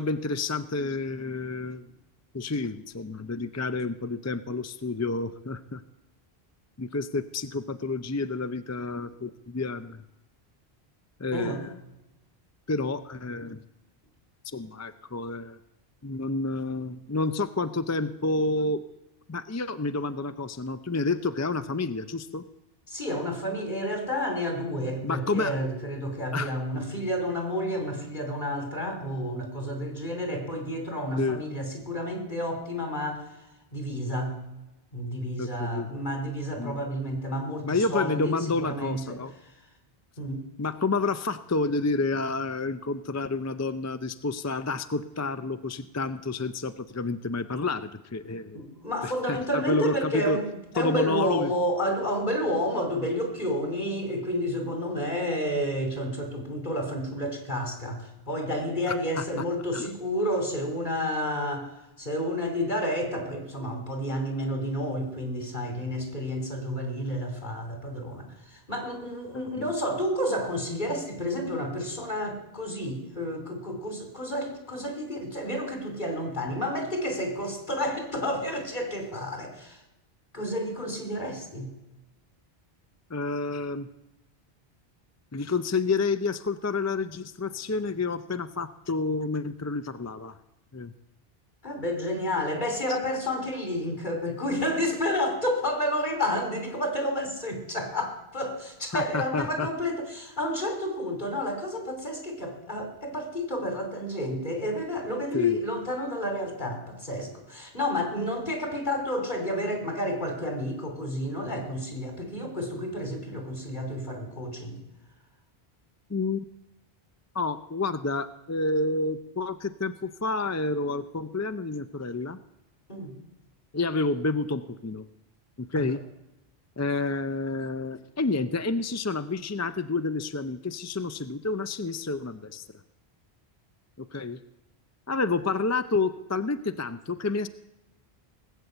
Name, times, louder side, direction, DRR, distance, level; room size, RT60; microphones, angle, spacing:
voice 1, 0.0-1.9 2.3-5.8 6.8-10.0 11.2-11.7 12.7-13.6 14.4-15.6 16.0-18.8 19.3-22.4 25.0-25.5 26.3-26.5 31.2-31.4 35.4-35.9 36.6-36.8 37.6-39.3 40.6-48.6 49.0-50.4 50.8-51.5 58.9-59.2 59.7-59.9 69.3-69.7 83.1-83.9 85.3-90.4 90.7-90.9 92.9-93.0 98.9-99.7 105.3-105.6 116.1-116.5 117.3-122.4 123.7-125.1 125.6-126.0 126.8-132.6 134.0-134.4 135.1-137.5, left 3 dB, 25° left, 11 dB, 0.4 m, -29 dB
voice 2, 22.9-33.2 33.7-34.3 34.9-39.2 40.2-40.4 48.5-50.5 50.7-61.7 62.0-79.8 80.3-81.7 91.6-114.8 122.9-123.1, equal, 45° left, 4 dB, 3.3 m, -30 dB
19.0 x 8.5 x 7.9 m, 0.97 s
omnidirectional pair, 1.1 m